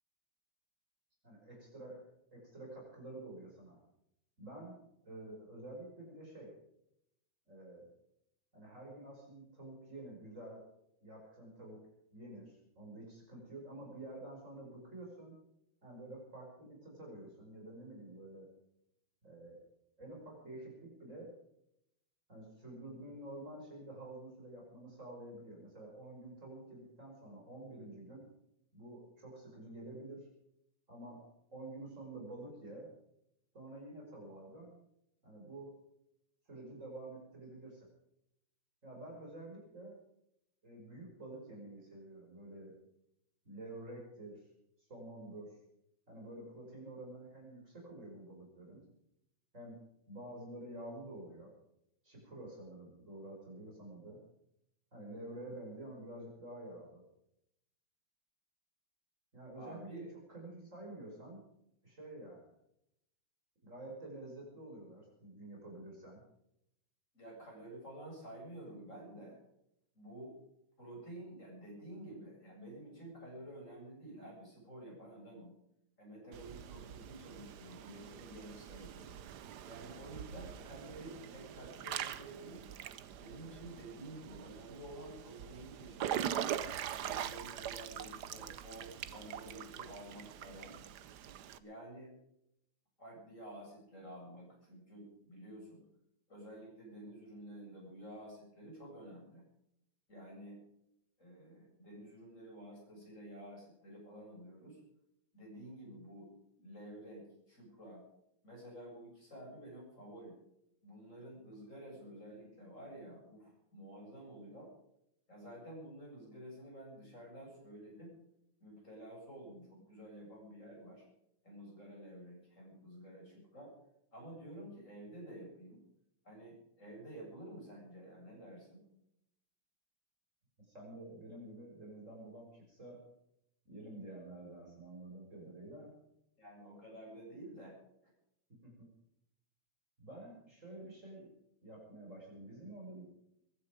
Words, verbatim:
Hani ekstra ekstra katkıları da oluyor sana. Ben e, özellikle bir de şey e, hani her gün aslında tavuk yenir. Güzel yaptığın tavuk yenir. Onda hiç sıkıntı yok ama bir yerden sonra bıkıyorsun. Yani böyle farklı bir tat arıyorsun ya da ne bileyim böyle e, en ufak değişiklik bile hani sürdürdüğün normal şeyi daha uzun süre yapmanı sağlayabiliyor. Mesela on gün tavuk yedikten sonra on birinci gün bu çok sıkıcı gelebilir. Ama on günün sonunda balık ye, sonra yine tavuğa dön. Hani bu süreci devam ettirebilirsin. Ya ben özellikle e, büyük balık yemeyi seviyorum. Böyle levrektir, somondur. Hani böyle protein oranı hem yüksek oluyor bu balıkların hem bazıları yağlı da oluyor. Chipura sanırım doğru hatırlıyorsam adı. Hani levreğe benziyor ama birazcık daha yağlı. Yani özellikle Abi çok kalori saymıyorsan şey yani gayet de lezzetli oluyorlar düzgün yapabilirsen. ya kalori falan saymıyorum ben de. Bu protein ya dediğin gibi ya benim için kalori önemli değil abi, spor yapan adamım. E, metabolik protein sorunluyum. Diyetin yanı sayılır. Yani o yüzden kalori ve kalori önemli değil. Benim için dediğim gibi önemli olan protein tüketimi. Proteine ihtiyacım, o, o omega almak falan. Yani farklı yağ asitleri almak. Çünkü biliyorsun özellikle deniz ürünlerinde bu yağ asitleri çok önemli. Yani e, deniz ürünleri vasıtasıyla yağ asitleri falan alıyoruz. Dediğin gibi bu levrek, çupra mesela bu ikisi abi benim favorim. Bunların ızgarası özellikle var ya, uf, muazzam oluyor. Ya zaten bunların ızgarasını ben dışarıdan söyledim. Müptelası oldum. Çok güzel yapan bir yer var. Hem ızgara levrek hem ızgara çupra. Ama diyorum ki evde de yapayım. Hani evde yapılır mı sence ya? Ne dersin? Sen de benim gibi denizden babam çıksa yerim diyenlerdensin anladığım kadarıyla. Yani o kadar da değil de. Ben şöyle bir şey yapmaya başladım. Bizim orada bir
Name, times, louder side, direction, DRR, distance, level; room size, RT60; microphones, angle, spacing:
voice 1, 1.2-2.0 2.3-3.8 4.4-4.8 5.1-6.5 7.5-7.9 8.5-10.6 11.0-11.8 12.1-15.4 15.8-18.5 19.2-19.6 20.0-21.3 22.3-28.3 28.7-30.3 30.9-31.2 31.5-32.9 33.5-34.7 35.2-35.7 36.5-37.9 38.8-40.0 40.6-42.7 43.4-44.4 44.8-45.6 46.1-48.8 49.5-49.8 50.1-51.5 52.0-54.2 54.9-57.0 59.3-59.9 60.3-61.5 61.8-62.4 63.6-66.2 130.6-133.0 133.7-135.9 138.6-138.9 140.0-141.3 141.6-143.0, right 1 dB, 40° right, -1 dB, 5.9 m, -49 dB
voice 2, 59.5-60.1 67.1-69.4 69.9-70.3 70.8-75.5 76.0-79.1 79.6-82.7 83.2-86.5 86.9-90.8 91.6-92.1 93.0-95.8 96.3-99.4 100.1-100.6 101.2-104.8 105.3-106.3 106.6-108.0 108.4-110.4 110.8-114.7 115.3-118.1 118.6-121.0 121.4-123.7 124.1-125.8 126.2-128.8 136.4-137.8, right 1 dB, 40° left, -3 dB, 8.5 m, -51 dB
Water / Splash splatter / Drip, 76.3-91.6, right 9 dB, 65° right, 1.3 m, -43 dB
22.5 x 12.0 x 5.2 m, 0.78 s
omnidirectional pair, 2.1 m